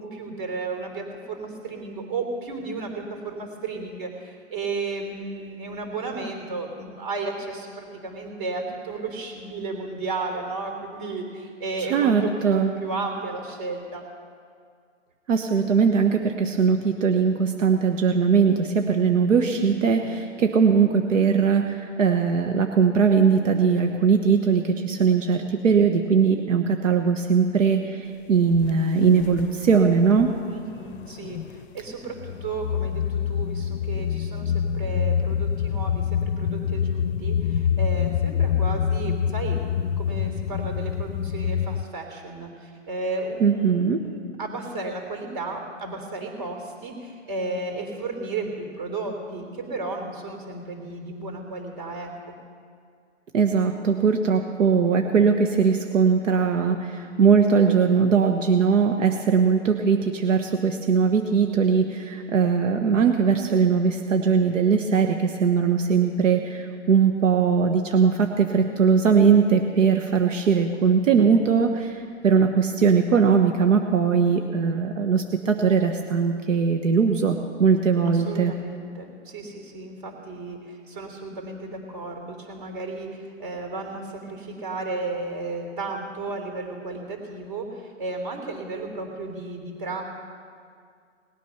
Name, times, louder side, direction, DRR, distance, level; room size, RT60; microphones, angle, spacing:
voice 1, 0.0-14.0 19.3-19.9 30.5-52.3 78.0-90.0, right 3 dB, 40° right, 3 dB, 3.3 m, -33 dB
voice 2, 11.9-12.7 15.3-30.3 43.4-44.0 53.3-78.5, right 6 dB, 80° right, 4 dB, 1.2 m, -20 dB
sound 1, 28.5-28.7 29.2-30.3 30.7-31.6 32.2-41.8, left 8 dB, 55° left, 0.5 m, -26 dB
19.0 x 9.4 x 5.7 m, 2.2 s
hypercardioid pair, 160°, 37 cm